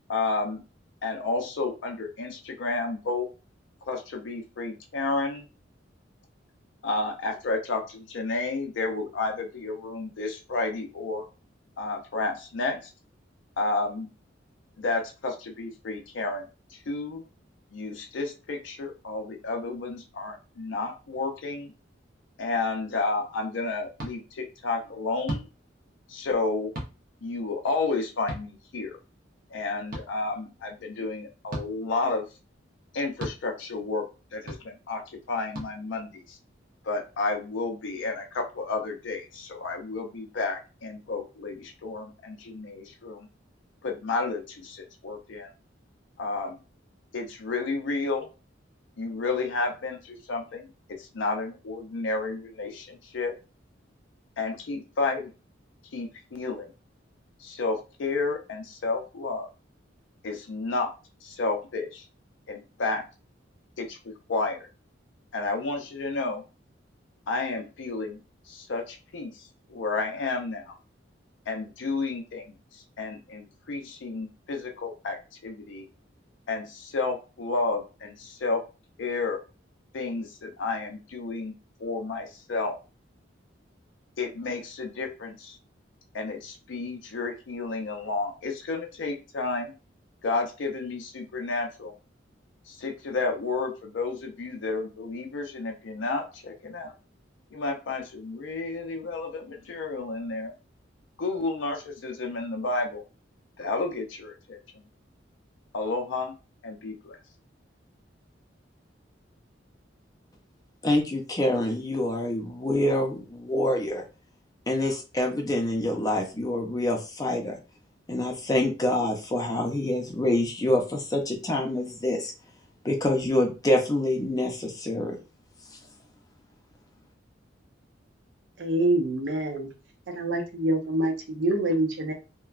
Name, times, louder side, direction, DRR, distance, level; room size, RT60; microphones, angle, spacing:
voice 1, 0.1-0.6 1.0-3.3 3.9-5.4 6.8-11.2 11.8-12.9 13.6-14.1 14.8-17.2 17.7-21.7 22.4-25.5 26.1-26.7 27.2-29.0 29.5-32.3 32.9-34.1 34.3-35.0 35.3-36.4 36.8-43.3 43.8-45.5 46.2-46.6 47.1-48.3 49.0-50.7 51.0-53.3 54.4-55.3 55.9-56.7 57.4-59.5 60.2-60.9 61.2-62.1 62.5-63.0 63.8-64.7 65.3-66.4 67.3-68.2 68.5-69.4 69.7-70.8 71.5-75.2 75.4-75.8 76.5-78.6 79.0-79.4 79.9-81.5 81.8-82.7 84.2-85.6 86.1-89.7 90.2-91.9 92.7-96.9 97.5-100.5 101.2-103.0 103.6-104.8 105.7-106.3 106.6-107.2, left 3 dB, 70° left, 4 dB, 0.5 m, -31 dB
sound 1, 24.0-24.1 25.2-25.5 26.7-26.9 28.3-28.4 29.9-30.0 31.5-31.7 33.2-33.4 34.5-34.6 35.5-35.7, right 1 dB, 50° right, 0.8 m, -34 dB
voice 2, 110.8-114.0 114.7-117.6 118.1-122.3 122.8-125.2, left 1 dB, 20° left, 1 dB, 0.5 m, -26 dB
voice 3, 128.6-129.7 130.1-132.1, right 1 dB, 80° right, 3 dB, 0.7 m, -26 dB
2.9 x 2.2 x 2.4 m, 0.30 s
head